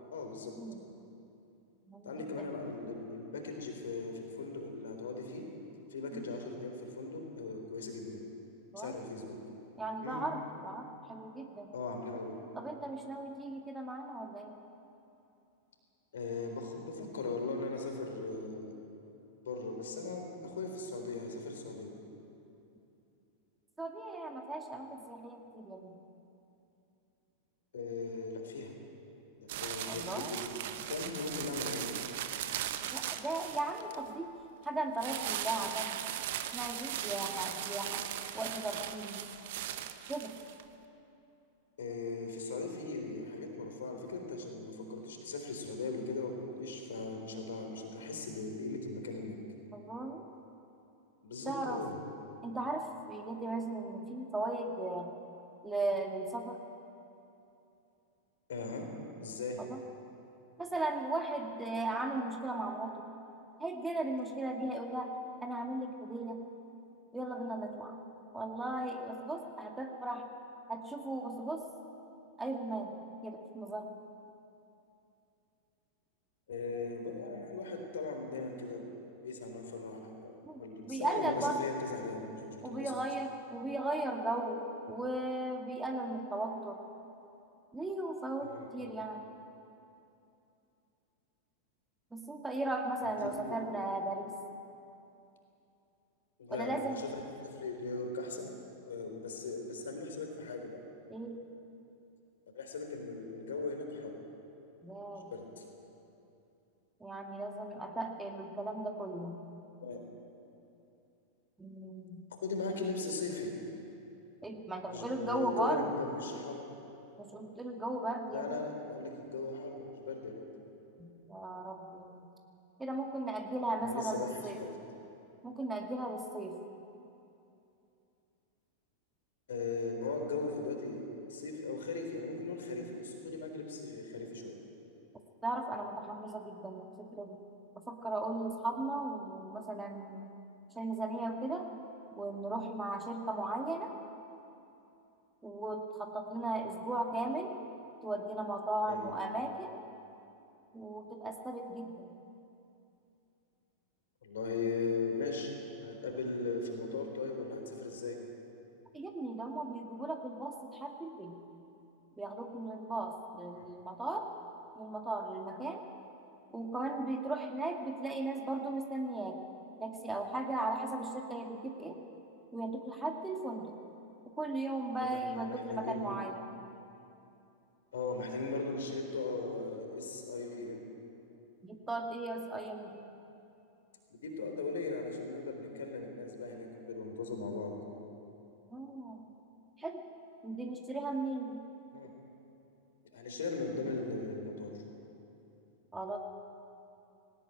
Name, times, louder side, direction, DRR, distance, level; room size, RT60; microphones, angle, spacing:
voice 1, 0.1-0.5 2.0-5.5 5.9-8.2 8.8-9.4 10.0-10.2 11.7-12.4 16.1-18.8 19.4-21.9 27.7-28.8 29.4-32.0 41.8-49.4 51.2-52.0 58.5-58.9 59.2-59.6 76.5-78.9 79.2-82.9 88.4-88.7 93.4-93.6 96.4-98.5 98.9-100.8 102.5-104.2 105.3-105.6 109.8-110.0 112.4-113.6 114.9-116.6 118.3-120.5 123.8-124.7 129.5-134.6 146.6-146.8 148.9-149.1 154.2-155.5 155.8-158.2 163.5-163.7 175.0-176.2 177.9-180.9 184.2-187.7 191.9-192.1 193.1-194.8, left 3 dB, 65° left, 4 dB, 3.9 m, -38 dB
voice 2, 1.9-2.5 6.1-6.3 8.7-9.0 9.8-11.7 12.5-14.6 23.8-26.0 29.9-30.3 32.8-34.3 34.6-36.0 36.5-38.0 38.3-39.2 40.1-40.4 49.7-50.3 51.4-51.8 52.4-55.1 55.6-56.6 59.6-59.8 60.6-63.1 63.6-66.5 67.1-68.0 68.3-70.3 70.7-71.7 72.4-73.9 80.4-81.6 82.6-86.8 87.7-89.2 92.1-94.4 96.5-97.0 101.1-101.5 104.8-105.3 107.0-109.4 111.6-112.2 114.4-115.9 117.2-118.7 121.0-122.3 122.8-124.6 125.4-126.6 135.4-137.4 137.9-140.3 140.8-141.7 142.2-143.9 145.4-147.6 148.0-149.8 150.7-152.1 158.9-161.4 162.2-164.3 164.8-165.8 166.5-169.4 169.8-172.0 172.5-173.7 174.3-176.6 181.6-183.1 188.7-189.2 189.8-190.1 190.4-191.6 195.9-196.2, right 2 dB, 10° right, 2 dB, 2.1 m, -37 dB
sound 1, 29.5-34.1 35.0-40.6, right 11 dB, 55° right, 1.2 m, -39 dB
20.0 x 18.5 x 8.8 m, 2.8 s
figure-of-eight pair, 90°, 0 cm